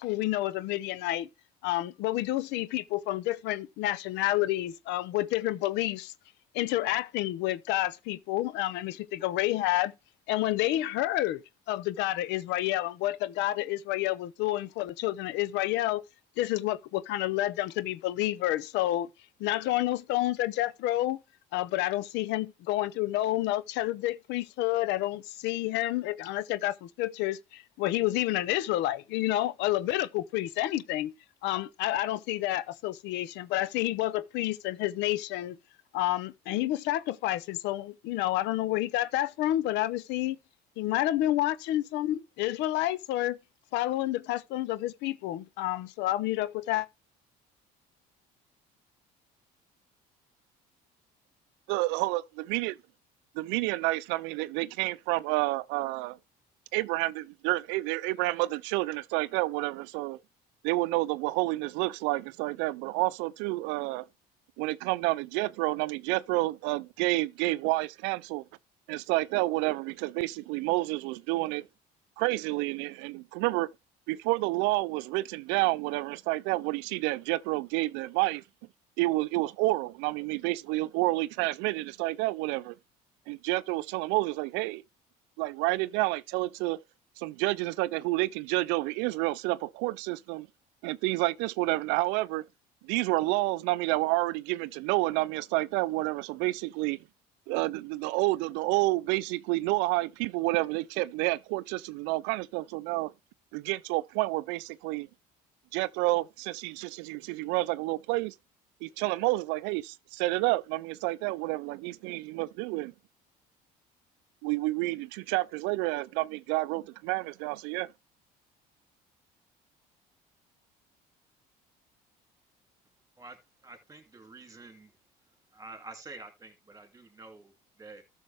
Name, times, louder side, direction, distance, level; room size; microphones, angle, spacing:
voice 1, 0.0-1.3 1.6-6.1 6.5-9.9 10.3-11.4 11.7-16.0 16.4-19.1 19.4-21.2 21.5-31.1 31.4-35.6 35.9-40.4 40.8-43.4 43.7-46.9, left 15 dB, 75° left, 0.6 m, -29 dB
voice 2, 51.7-52.8 53.4-56.2 56.7-60.2 60.6-64.1 64.6-68.4 68.9-71.6 72.2-73.7 74.1-78.4 79.0-82.7 83.3-84.8 85.4-86.8 87.2-90.5 90.8-92.4 92.9-97.0 97.5-103.1 103.5-105.1 105.7-108.3 108.8-112.9 114.4-117.9, right 21 dB, 80° right, 0.4 m, -29 dB
voice 3, 123.2-124.9 125.5-128.0, right 3 dB, 20° right, 2.6 m, -48 dB
13.0 x 6.4 x 3.4 m
supercardioid pair, 90°, 18 cm